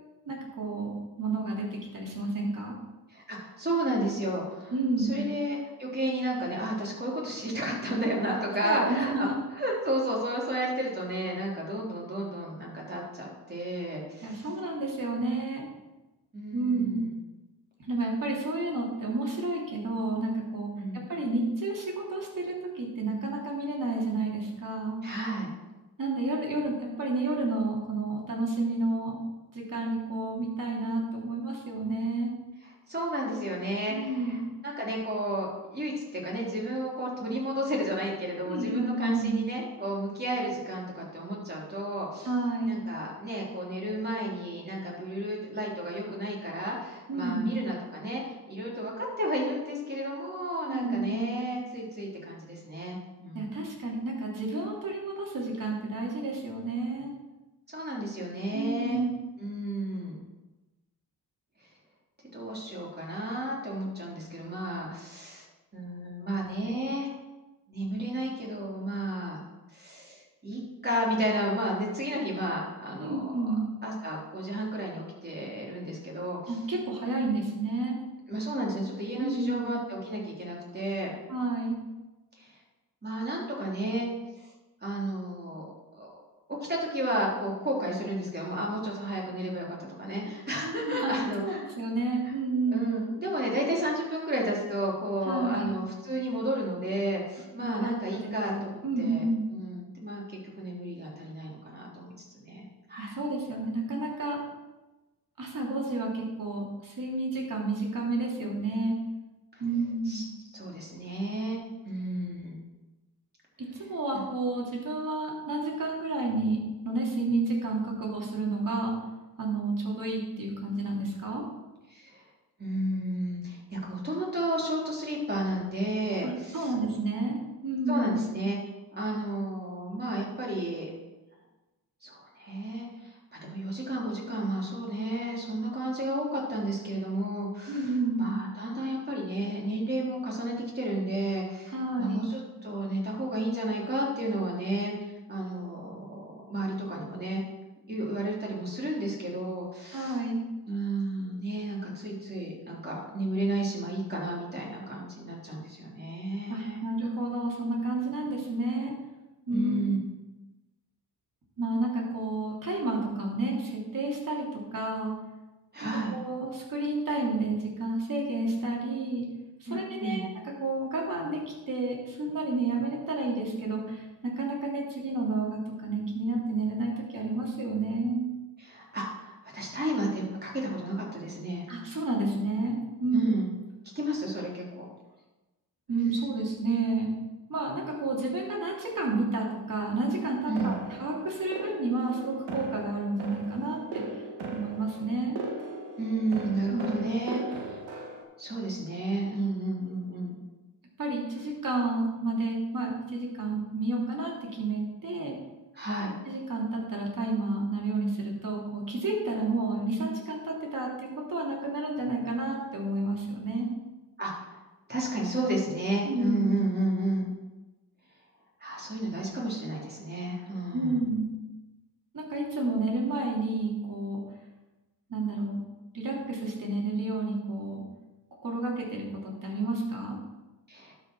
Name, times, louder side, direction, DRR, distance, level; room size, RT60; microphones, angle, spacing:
voice 1, 0.2-2.7 4.7-5.2 8.6-9.4 14.2-15.7 16.5-17.0 17.8-20.7 21.1-25.0 26.0-29.2 29.5-32.3 33.9-34.4 38.4-39.5 42.2-42.8 47.1-47.5 50.7-51.4 53.3-57.1 58.5-59.1 73.0-73.7 76.5-78.0 79.2-79.7 81.3-81.8 90.6-91.1 91.4-93.0 95.2-95.8 97.6-99.5 103.0-104.4 105.4-108.9 109.6-110.2 113.6-118.9 119.4-121.4 126.2-127.4 127.6-128.3 137.7-138.4 141.7-142.3 149.9-150.4 156.5-158.9 159.5-159.8 161.6-165.1 166.1-169.2 169.6-170.3 170.6-178.3 181.7-183.3 185.9-187.1 187.5-190.7 191.0-194.2 194.5-195.4 196.7-197.0 201.0-205.4 206.0-213.7 216.0-216.4 220.7-221.3 222.1-224.2 225.1-225.6 225.9-227.8 228.4-230.2, right 2 dB, 55° right, -2 dB, 3.2 m, -30 dB
voice 2, 3.1-4.7 5.0-14.4 16.3-17.1 20.8-21.1 25.0-25.5 32.9-42.3 42.7-53.5 57.7-59.0 59.4-60.2 62.3-65.5 65.7-67.1 67.7-69.4 69.7-73.5 73.8-76.4 78.3-81.1 82.4-82.6 83.0-84.1 84.8-86.2 86.5-91.7 92.7-99.2 99.5-103.1 110.1-110.3 110.5-112.6 121.9-122.2 122.6-126.7 127.9-128.6 128.9-130.9 132.0-133.1 133.4-147.4 147.9-150.2 150.7-156.8 159.5-160.0 165.7-166.1 169.7-169.8 170.0-170.2 178.6-181.6 183.1-183.5 183.9-184.9 190.5-190.8 196.0-197.8 198.4-200.4 205.7-206.1 214.2-214.6 214.9-217.3 218.6-221.0 230.7-231.0, right 1 dB, 25° right, -3 dB, 3.6 m, -32 dB
sound 1, 190.6-198.2, right 3 dB, 80° right, 1.5 m, -38 dB
12.0 x 5.5 x 6.2 m, 1.1 s
cardioid pair, 95°, 39 cm